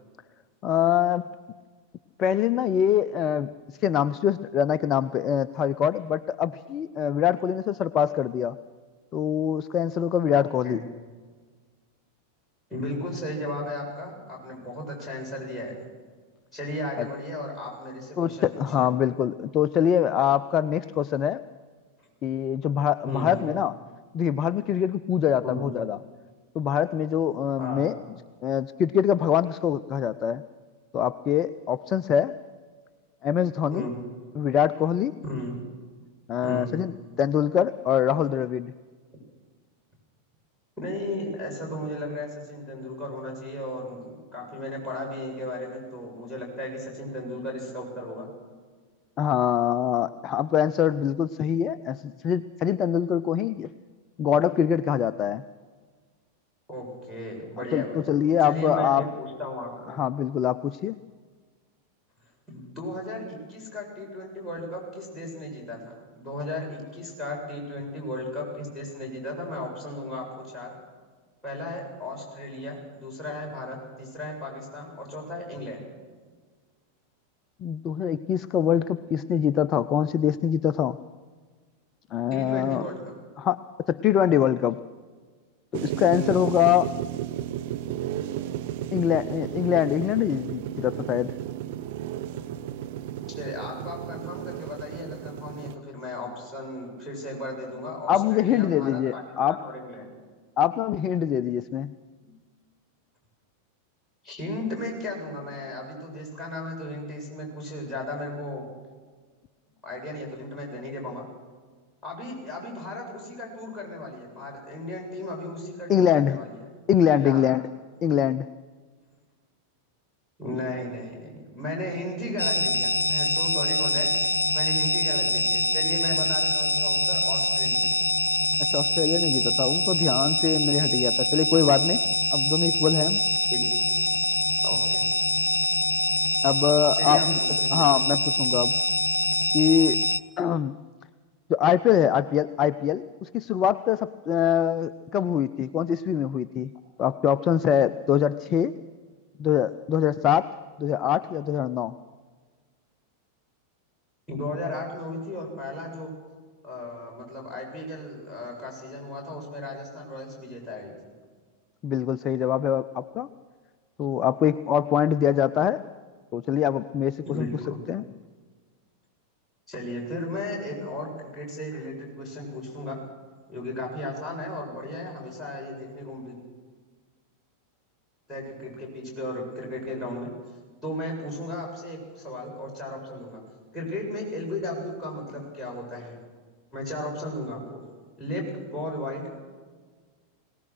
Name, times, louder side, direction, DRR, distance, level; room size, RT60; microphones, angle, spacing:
voice 1, 0.6-1.3 2.2-8.6 9.1-10.8 17.0-17.1 18.2-21.4 22.2-23.7 24.1-26.0 26.5-28.0 28.4-30.4 30.9-32.3 33.2-33.9 34.4-35.1 36.3-36.9 37.2-38.7 49.2-53.7 54.2-55.4 57.7-59.1 59.9-61.0 77.6-81.0 82.1-82.9 83.4-83.6 83.9-84.8 85.7-86.9 88.9-91.3 98.1-99.6 100.6-101.9 115.9-116.4 116.9-117.6 118.0-118.5 128.6-132.0 132.3-133.2 136.4-137.4 137.7-138.7 139.5-140.0 140.4-140.8 141.5-146.7 147.0-148.7 149.4-150.5 150.8-151.9 161.8-163.3 164.0-165.8 166.3-167.5 167.9-168.0, left 9 dB, 30° left, 14 dB, 0.5 m, -24 dB
voice 2, 10.4-10.8 12.7-15.7 16.5-18.5 18.8-18.9 23.1-23.4 25.4-25.7 27.6-27.8 33.7-34.0 35.2-35.6 36.4-36.7 40.8-48.3 56.7-58.1 58.4-59.7 62.5-70.8 71.4-75.9 82.3-83.1 86.1-86.4 93.3-100.1 102.2-102.3 104.2-108.7 109.8-111.3 112.0-116.6 117.2-117.5 120.4-127.9 133.5-133.6 134.6-135.0 136.9-138.0 154.3-156.1 156.6-160.9 167.3-167.8 169.7-173.0 173.5-176.4 178.3-180.3 180.8-183.4 183.7-186.1 186.7-187.8 188.2-189.3, left 1 dB, 5° left, -4 dB, 7.9 m, -35 dB
sound 1, 85.7-95.7, right 11 dB, 50° right, 0.9 m, -33 dB
sound 2, 122.4-140.2, left 2 dB, 80° left, 0.5 m, -24 dB
22.0 x 18.5 x 6.4 m, 1.5 s
figure-of-eight pair, 90°, 0 cm